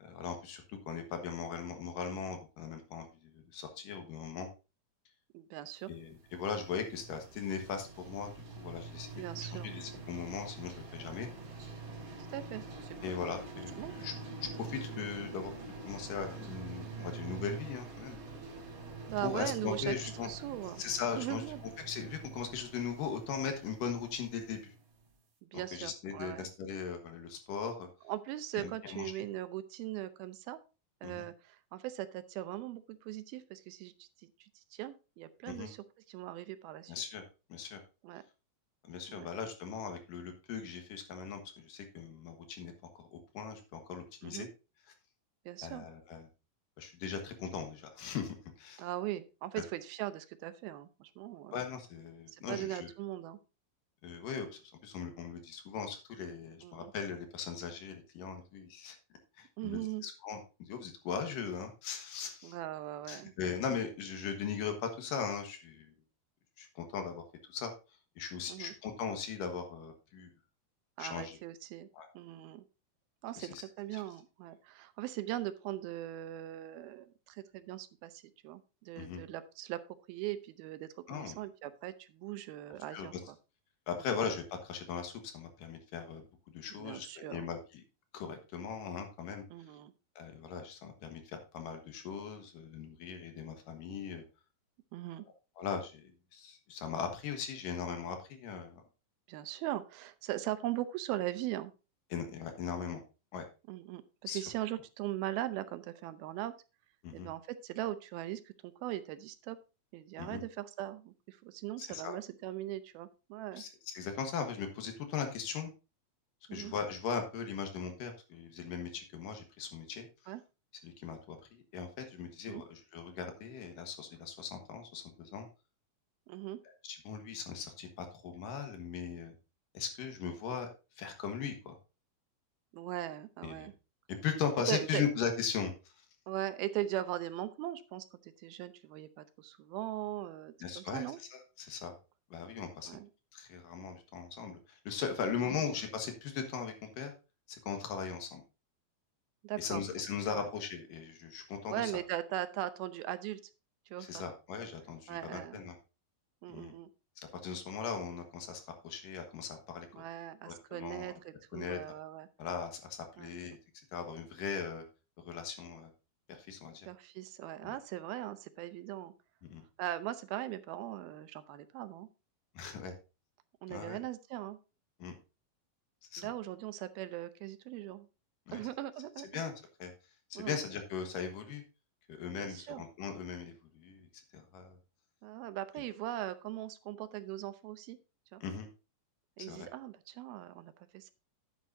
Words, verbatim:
Heu, voilà, en plus, surtout quand on n'est pas bien morellement moralement, donc on a même pas envie de de sortir au bout d'un moment Bien sûr. et et voilà, je voyais que c'était assez néfaste pour moi. Du coup, voilà, j'ai décidé Bien de sûr. changer des bons moments, sinon je le ferai jamais Tout à fait, c'est et beau, voilà et franchement. je je profite que d'avoir pu commencer à une on va dire une nouvelle vie, hein, quand même Bah, pour ouais, un nouveau instaurer chapitre justement s'ouvre. c'est ça, justement, en fait, c'est vu qu'on commence quelque chose de nouveau, autant mettre une bonne routine dès le début. Bien Donc j'ai sûr, décidé de ouais. d'installer, heu, voilà, le sport, En plus, heu, bien quand bien tu mets manger. une routine, heu, comme ça, Mmh mh. heu, en fait, ça t'attire vraiment beaucoup de positif parce que si tu t'y tu t'y tiens, il y a plein Mmh de mh. surprises qui vont arriver par la Bien suite. sûr, bien sûr. Ouais. Bien sûr, Ouais. bah, là, justement, avec le le peu que j'ai fait jusqu'à maintenant, parce que je sais que ma routine n'est pas encore au point, je peux encore Mmh mh. l'optimiser. Bien Heu sûr. heu, bah, je suis déjà très content, déjà. Ah oui, en fait, il faut être fier de ce que tu as fait, hein. Franchement, heu, Ouais, non, c'est c'est non, pas je donné à je tout le monde, hein. heu, ouais, parce qu'en plus, on me on me le dit souvent, surtout les je me Mmh mh. rappelle les personnes âgées, les clients et tout, ils ils me le disaient souvent. Ils me disaient: «Oh, vous êtes courageux, hein». Ouais, ouais, ouais. Mais non, mais je je dénigre pas tout ça, hein, je suis je suis content d'avoir fait tout ça et je suis aussi Mmh je mh. suis content aussi d'avoir, heu, pu changer. Arrêter aussi. Ouais. Mmh mh, mmh. Non, Parce c'est que très, c'est très bien, difficile. ouais. En fait, c'est bien de prendre, heu, très, très bien son passé, tu vois? De Mmh de mh. l'ap se l'approprier et puis de d'être Non. reconnaissant et puis après tu bouges, Bien heu, sûr, ailleurs, bah, quoi. après, voilà, Mmh. je vais pas cracher dans la soupe, ça m'a permis de faire, heu, beaucoup de Bien choses, gagner sûr. ma vie correctement, hein, quand même. Mmh mh. Heu, voilà, ça m'a permis de faire pas mal de choses, heu, de nourrir, aider ma famille, heu, Mmh mh. voilà, j'ai ç ça m'a appris aussi, j'ai énormément appris, heu Bien sûr, ça ça apprend beaucoup sur la vie, hein. éno ouais, énormément, ouais. Mmh mh. Parce que si un jour Surtout tu tombes malade, là, comme tu as fait un burn-out Mmh et ben, mh. en fait, c'est là où tu réalises que ton corps, il t'a dit: «Stop», il dit: Mmh «Arrête mh. de faire ça, il faut sinon C'est ça va ça. mal se terminer», tu vois? Ouais. C'est c'est exactement ça, en fait, je me posais tout le temps la question, parce que Mmh je mh. vois je vois un peu l'image de mon père, parce qu'il faisait le même métier que moi, j'ai pris son métier. Ouais. C'est lui qui m'a tout appris et en fait, je me disais, Mmh mh. ouais, je le regardais et il a soix il a soixante ans, soixante-deux ans. Mmh mh. Je dis: «Bon, lui, il s'en est sorti pas trop mal, mais heu, est-ce que je me vois faire comme lui, quoi?» Ouais, ah ouais. et et plus le temps Et tu passait, as plus tu je as me posais la question. ouais et tu as dû avoir des manquements, je pense, quand tu étais jeune, tu le voyais pas trop souvent, heu, des Bien trucs comme sûr, ça, ouais, non? c'est ça, c'est ça. Bah, oui, on passait Ouais. très rarement du temps ensemble. Le seul enfin, le Mmh moment mh. où j'ai passé le plus de temps avec mon père, c'est quand on travaillait ensemble et ça D'accord, nous a et ça OK, nous a ouais. rapprochés et je je suis content de Ouais, mais ça. tu as tu as tu as attendu adulte, tu vois ou C'est pas? ça, ouais, j'ai attendu Ouais, la ouais. vingtaine, ouais. Mmh Mmh. mh, mmh. C'est à partir de ce moment-là où on a commencé à se rapprocher, à commencer à parler co Ouais, à se correctement, connaître et à se tout, ouais, connaître, à ouais, ouais. voilà, à s à Ouais. s'appeler et cetera, avoir une vraie, heu, relation, heu, père-fils, on va dire. Père-fils, ouais. Ouais. Ah, c'est vrai, hein, c'est pas évident. Mmh mh. Heu, moi, c'est pareil, mes parents, heu, je leur parlais pas avant, hein. Ouais. On Ouais, avait ouais. rien à se dire, hein. Mmh. C'est Là, ça. aujourd'hui, on s'appelle, heu, quasi tous les jours. Ouais, c'est c'est c'est bien, ça crée c'est bien, Mmh. c'est-à-dire que ça évolue, Bien qu'eux-mêmes se sûr. rendent compte, eux-mêmes évoluent et cetera Ouais, ouais, bah, après, et ils voient, heu, comment on se comporte avec nos enfants aussi, tu vois? Mmh mh. Et ils C'est se disent: vrai. «Ah bah tiens, heu, on n'a pas fait ça».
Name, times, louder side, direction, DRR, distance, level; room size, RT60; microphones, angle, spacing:
voice 1, 0.0-4.5 5.9-9.1 9.4-11.3 13.0-14.1 14.4-15.5 15.8-18.2 19.2-20.3 20.8-21.4 21.9-24.7 25.7-27.9 28.5-29.1 31.0-31.3 35.5-35.7 36.9-37.2 37.5-37.8 38.9-42.7 43.0-44.5 45.6-46.3 46.8-48.8 51.5-52.9 54.0-59.0 59.4-62.6 63.1-65.9 66.6-67.2 67.5-67.7 68.2-70.3 71.0-71.4 71.9-72.1 73.4-73.6 73.9-74.0 79.0-79.2 81.1-81.3 82.9-83.1 83.9-86.2 86.5-87.8 88.1-89.4 90.2-94.2 95.6-98.8 102.1-103.0 103.3-103.5 104.3-104.4 107.0-107.3 110.2-110.4 111.8-112.2 113.6-115.7 116.5-120.1 120.8-125.5 126.6-129.4 129.7-130.7 131.0-131.8 133.4-133.7 134.2-135.7 140.6-141.9 142.3-142.9 143.3-147.1 147.5-148.4 149.6-151.9 154.0-155.8 156.5-156.7 157.2-160.0 160.4-161.2 161.5-161.8 162.4-163.6 163.9-164.8 165.2-165.9 166.3-166.9 167.6-167.8 169.5-169.6 172.5-172.9 173.7-174.0 175.0-175.2 176.1-176.3 178.5-178.6 179.3-179.5 179.8-179.9 180.3-181.6 182.1-184.1 184.3-184.8 188.4-188.7 189.5-189.7, left 6 dB, 70° left, 5 dB, 2.9 m, -39 dB
voice 2, 5.3-5.9 9.2-9.8 12.3-13.0 13.8-13.9 19.1-20.0 20.2-20.8 21.1-21.6 25.4-26.4 28.1-30.6 31.0-36.9 38.0-38.2 39.1-39.3 44.2-44.5 45.5-45.9 48.8-51.6 52.3-53.4 56.6-56.9 59.6-60.0 62.4-63.3 68.5-68.7 71.0-71.9 72.1-72.6 73.2-79.8 80.1-83.4 86.7-87.5 89.5-89.9 94.9-95.3 99.3-101.7 103.7-106.5 107.1-109.6 109.9-113.6 116.5-116.7 120.3-120.4 122.5-122.6 126.3-126.6 132.7-133.7 134.7-135.1 136.3-141.2 142.9-143.1 145.3-145.6 149.4-149.8 150.3-150.5 151.7-153.4 153.9-154.2 155.1-155.6 156.4-156.9 159.9-162.3 163.2-163.3 166.9-169.1 169.8-172.1 173.6-174.6 176.2-178.1 178.5-179.4 180.4-180.6 182.3-182.8 185.2-188.0 188.3-188.4 189.4-191.1, right 14 dB, 85° right, 12 dB, 2.6 m, -40 dB
sound 1, 6.0-25.0, right 3 dB, 45° right, 2.8 m, -46 dB
10.5 x 9.2 x 2.7 m, 0.30 s
omnidirectional pair, 4.2 m